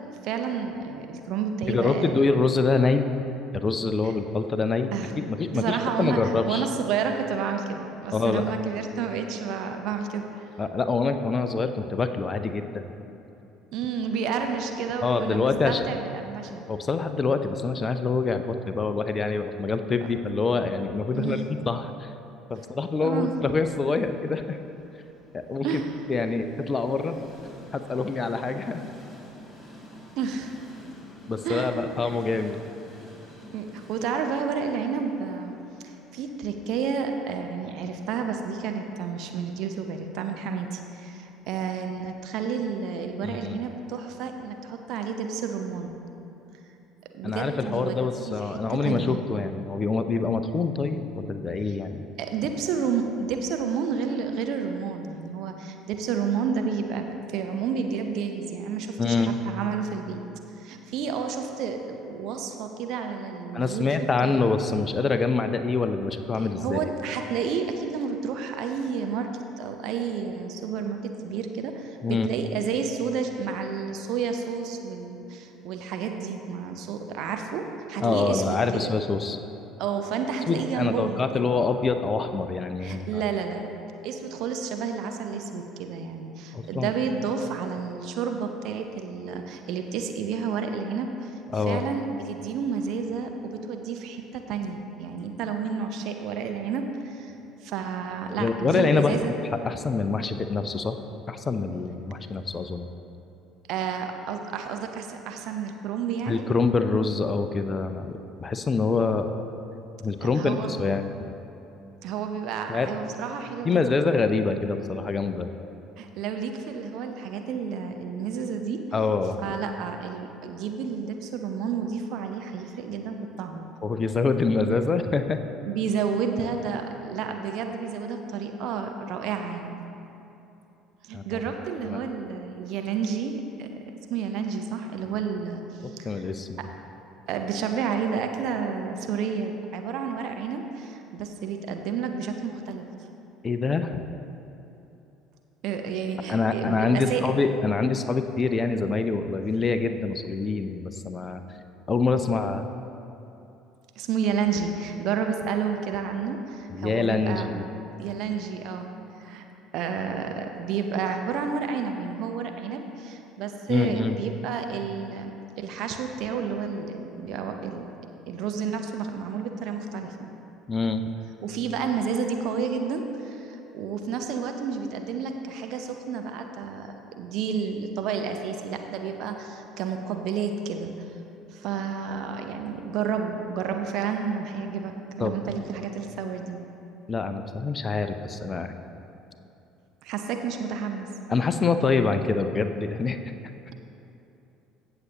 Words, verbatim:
فعلًا الكرنب أنتِ بتاعي جربتِ تدوقي الرز ده ني؟ الرز اللي هو بالخلطة ده ني؟ أكيد ما فيش ما فيش بصراحة حد ما وأنا وأنا جربش. الصغيرة كنت باعمل كده، بس آه لأ. لمّا كبرت ما بقيتش ب باعمل كده. أ لأ هو أنا وأنا صغير كنت باكله عادي جدًا. إمم، بيقرمش كده آه وكنا دلوقتي عش بنستمتع بالقرمشة. هو بصراحة لحد دلوقتي بس أنا عشان عارف اللي هو وجع البطن بقى والواحد يعني يبقى في مجال طبي، فاللي هو يعني المفروض إحنا اللي ننصح، فبصراحة اللي هو بابُص آه. لأخويا الصغير كده ممكن يعني تطلع برّه هاسأل أمي على حاجة. بس لأ، لأ طعمه جامد. إمم، وتعرف بقى ورق العنب في تركاية آآ يعني عرفتها بس دي كانت مش من اليوتيوب عرفتها من حماتي، آآ إن تخلّي ال الورق إمم. العنب تحفة إنك تحط عليه دبس الرمان. أنا عارف بجد الحوار ده بس بيودّيه في أنا حتة عمري ما تانية. شُفته يعني، هو بيبقى بيبقى مطحون طيب والّا بيبقى إيه يعني؟ أ دبس الرم دبس الرمان غير غير الرمان، يعني هو دبس الرمان ده بيبقى في العموم بيتجاب جاهز، يعني أنا ما شُفتش حد إمم. عمله في البيت. في آه شُفت وصفة كده على أنا سمعت اليوتيوب عنه بس مش قادر أجمّع ده إيه والّا بيبقى شكله عامل هو إزاي. هتلاقيه أكيد لمّا بتروح أي ماركت أو أي سوبر ماركت كبير كده، إمم. بتلاقي أزايز سودا ش مع الصويا صوص وال والحاجات دي مع الصو عارفه؟ هتلاقيه آه، أسود عارف كده. الصويا صوص. آه، فأنت هتلاقيه أسود! أنا جنبهم توقعت اللي كده. هو أبيض أو أحمر يعني لا، لا، لأ، أسود خالص شبه العسل الأسود كده يعني، ده أصلًا! بيتضاف على الشوربة بتاعة ال اللي بتسقي بيها ورق العنب، آه. فعلًا بتدّي له مزازة وبتودّيه في حتة تانية، يعني أنت لو من عشاق ورق العنب فلأ ورق دي العنب أح مزازة ح أحسن من المحشي ذات نفسه صح؟ أحسن من المحشي نفسه أظن. آآ قصد أح قصدك أحس أحسن من الكرنب يعني؟ الكرنب الرز أو كده، باحس إن هو الكرنب هو نفسه يعني. هو مش بيبقى هو عارف، بصراحة حلو في مزازة جدًا. غريبة كده بصراحة جامدة. لو ليك في اللي هو الحاجات ال المززة دي، آه. فلأ ال جيب الدبس الرمان وضيفه عليه هيفرق جدًا في الطعم. هو بيزوّد المزازة؟ بيزوّدها ده لأ بجد بيزوّدها بطريقة رائعة يعني. جرّبت اللي هو اليالنجي آآ اسمه يالنجي صح؟ اللي هو ال شُفت من الاسم. أ بتشبّه عليه ده أكلة سورية عبارة عن ورق عنب بس بيتقدّم لك بشكل مختلف. إيه ده؟! آآ يعني أنا أنا آآ بيبقى عندي سائل. صحابي أنا عندي صحابي كتير يعني زمايلي وقريبين ليّا جدًا أصوليين، بس ما أول مرّة أسمع اسمه يالنجي، جرّب اسألهم كده عنه، هو بيبقى يالنجي. يالنجي آه، آآ بيبقى عبارة عن ورق عنب، يعني هو ورق عنب بس إمم، إمم. بيبقى ال الحشو بتاعه اللي هو ال بيبقى و ال الرز نفسه مخ معمول بطريقة مختلفة. إمم. وفيه بقى المزازة دي قوية جدًا، وفي نفس الوقت مش بيتقدّم لك حاجة سخنة بقى ت دي الطبق الأساسي، لأ ده بيبقى كمقبّلات كده، فيعني جرّبه، جرّبه فعلًا هيعجبك لو أنت ليك في طب الحاجات الsour دي. لأ أنا بصراحة مش عارف بس أنا حاسّاك مش متحمّس. أنا حاسس إن هو طيب عن كده بجد يعني.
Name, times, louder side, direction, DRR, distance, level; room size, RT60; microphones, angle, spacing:
voice 1, 0.2-2.2 4.9-5.1 5.5-10.4 13.7-16.7 21.1-21.4 23.0-23.3 25.6-26.0 30.2-30.5 31.4-31.7 33.5-35.6 35.8-46.0 47.1-49.2 51.7-51.8 52.2-60.2 60.6-64.3 66.6-69.3 69.6-78.9 79.8-81.5 82.8-83.7 84.0-91.3 91.7-97.3 97.6-99.3 103.7-106.4 110.4-110.7 112.0-114.1 116.0-118.8 119.4-123.7 125.7-129.9 131.0-133.8 134.1-136.2 136.6-136.7 137.3-142.9 145.6-147.4 154.0-157.6 158.0-158.9 159.2-159.4 159.7-165.3 165.6-167.9 168.3-170.3 171.4-181.1 181.5-184.9 185.2-186.6 190.0-191.1, right 6 dB, 55° right, 5 dB, 0.7 m, -30 dB
voice 2, 1.7-3.1 3.5-6.7 8.1-8.5 10.6-12.8 15.0-15.8 16.7-22.1 22.5-24.6 25.3-25.7 26.1-27.2 27.7-28.9 31.3-32.6 43.2-43.6 47.2-52.0 59.0-59.4 63.5-66.8 72.0-72.3 78.0-79.4 80.5-83.2 86.5-86.9 91.5-91.8 98.3-99.3 99.6-101.0 101.3-102.9 106.3-109.3 110.0-111.1 112.7-112.9 113.6-115.5 118.9-119.6 123.8-125.4 131.1-131.4 131.9-132.0 136.0-136.6 143.4-144.0 146.3-151.4 151.9-152.6 156.7-157.6 163.7-164.2 170.7-171.0 185.2-185.4 187.1-188.7 191.3-193.2, left 4 dB, 30° left, 9 dB, 0.5 m, -26 dB
Train, 23.4-41.3, left 1 dB, 10° left, 2.0 m, -50 dB
16.0 x 6.8 x 2.9 m, 2.9 s
figure-of-eight pair, 55°, 0 cm